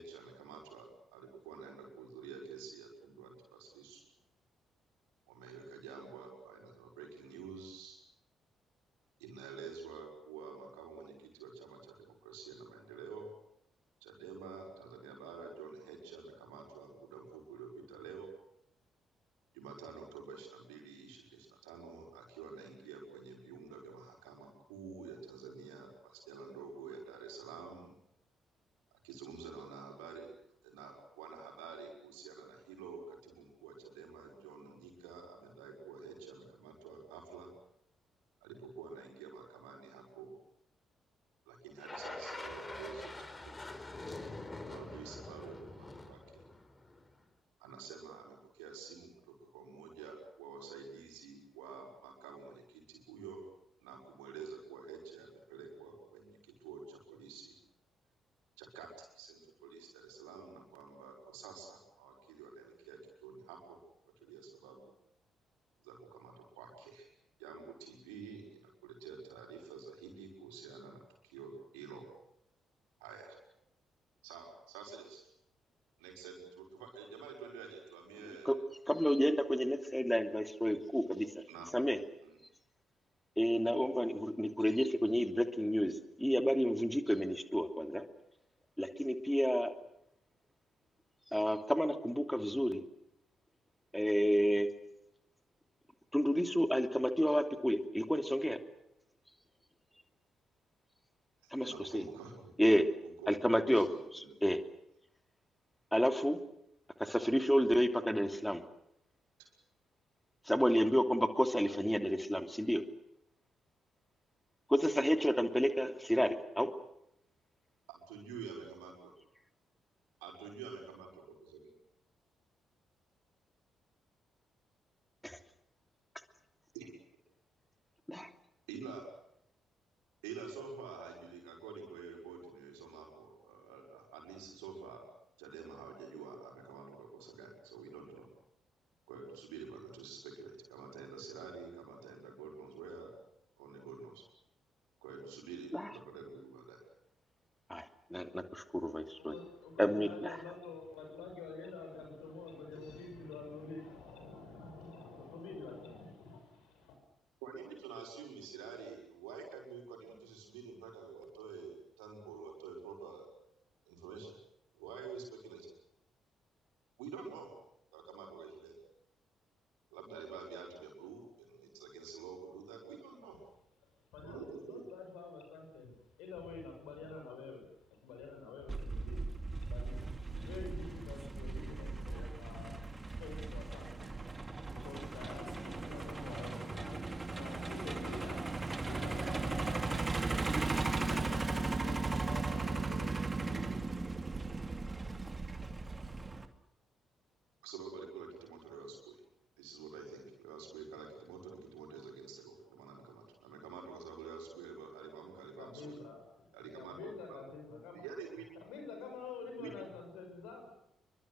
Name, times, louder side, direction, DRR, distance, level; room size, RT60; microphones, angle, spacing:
voice 1, 0.0-4.0 5.3-8.0 9.2-13.3 14.0-18.3 19.5-27.9 29.0-30.3 30.6-37.5 38.4-40.3 41.5-43.7 44.7-46.4 47.6-53.5 53.8-57.5 58.6-63.8 64.2-64.8 65.8-67.1 67.4-72.1 73.0-73.4 74.2-75.3 76.0-78.5 81.5-81.7 82.2-82.4 101.4-102.5 103.0-103.4 103.7-104.4 109.4-109.5 117.9-119.1 120.2-121.2 121.5-121.6 126.7-126.9 128.7-129.0 130.2-135.1 135.4-138.3 139.1-143.2 143.6-144.2 145.0-146.9 157.4-163.3 163.9-164.4 164.7-165.7 167.0-167.6 167.9-168.8 169.9-173.4 174.2-174.8 197.6-199.2 199.6-206.0 206.5-207.4 207.9-208.5 209.6-209.7, right 6 dB, 70° right, 1 dB, 6.1 m, -49 dB
sound 1, 41.8-47.1, left 2 dB, 25° left, 4.4 m, -46 dB
voice 2, 78.9-81.4 81.7-82.0 83.4-88.0 88.8-89.7 91.3-92.8 93.9-94.7 96.1-98.6 101.5-102.0 102.6-102.8 103.3-103.9 104.1-104.6 105.9-106.4 107.0-108.6 110.5-112.8 114.7-116.7 128.1-128.2 145.7-145.9 147.7-149.3 149.8-150.3, equal, ahead, 7 dB, 3.0 m, -30 dB
voice 3, 149.2-157.0 174.1-177.7 178.0-179.3 179.7-180.0 180.3-182.8 183.2-184.1 184.7-193.9 205.6-208.1 208.6-210.7, left 4 dB, 65° left, 5 dB, 6.7 m, -48 dB
Truck, 178.7-196.5, right 3 dB, 25° right, 2.7 m, -37 dB
28.0 x 24.0 x 6.6 m, 0.77 s
figure-of-eight pair, 40°, 0 cm